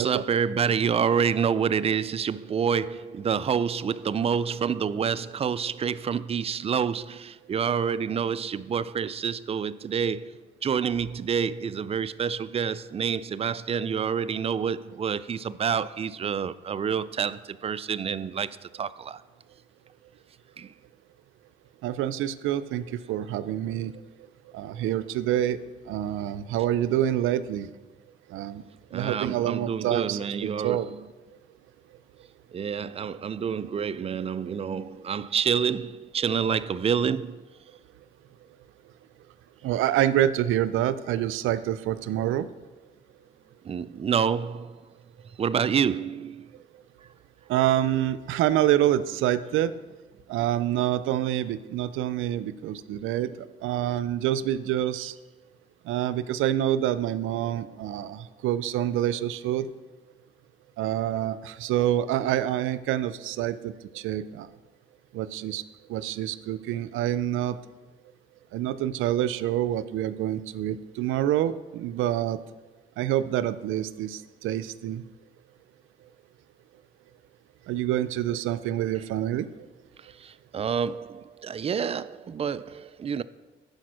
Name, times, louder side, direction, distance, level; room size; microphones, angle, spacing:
voice 1, 0.0-10.3 10.6-18.5 18.8-19.2 20.6-20.7 28.9-30.9 32.5-37.4 43.7-44.8 45.4-46.5 80.2-83.2, right 7 dB, 30° right, 0.4 m, -28 dB
voice 2, 21.8-24.0 24.5-25.6 25.9-27.7 28.3-28.6 28.9-30.9 34.4-34.5 39.6-42.5 47.5-49.7 50.3-55.1 55.9-59.7 60.8-64.5 65.1-65.6 65.9-67.6 68.5-72.4 73.0-75.0 77.7-79.5, right 12 dB, 85° right, 0.5 m, -27 dB
10.5 x 5.0 x 6.1 m
cardioid pair, 90°, 20 cm